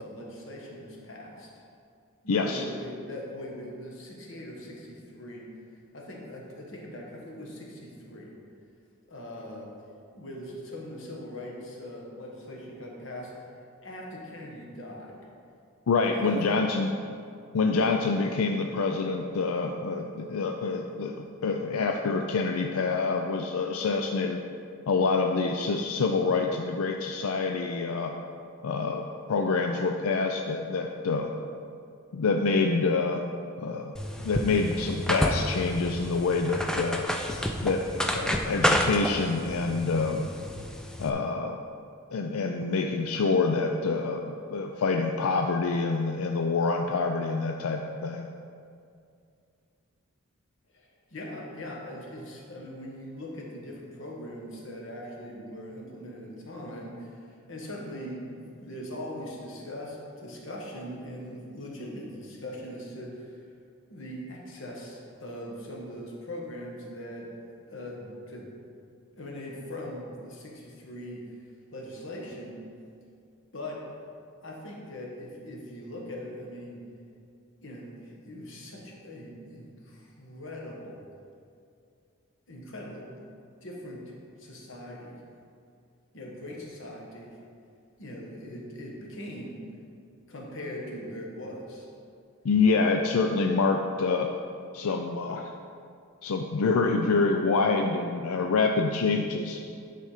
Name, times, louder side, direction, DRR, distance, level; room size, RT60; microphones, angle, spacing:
voice 1, 0.0-1.5 2.2-5.6 5.9-8.3 9.1-9.7 10.1-13.5 13.8-15.3 16.1-16.7 17.7-18.0 50.7-63.4 63.9-67.4 67.7-68.5 69.2-71.3 71.7-72.6 73.5-73.9 74.4-76.8 77.6-81.0 82.5-83.3 83.6-84.0 84.4-85.2 86.1-87.3 88.0-89.7 90.3-91.9, left 1 dB, 60° left, -1 dB, 1.4 m, -41 dB
voice 2, 2.3-2.6 15.9-16.9 17.5-24.4 24.9-28.1 28.6-31.3 32.1-33.2 33.6-37.0 37.6-40.2 41.0-41.6 42.1-48.3 92.4-94.3 94.7-95.5 96.2-99.6, left 4 dB, 90° left, 3 dB, 0.4 m, -26 dB
sound 1, 34.0-41.1, equal, 5° left, 0.4 m, -30 dB
10.5 x 4.2 x 4.9 m, 2.4 s
head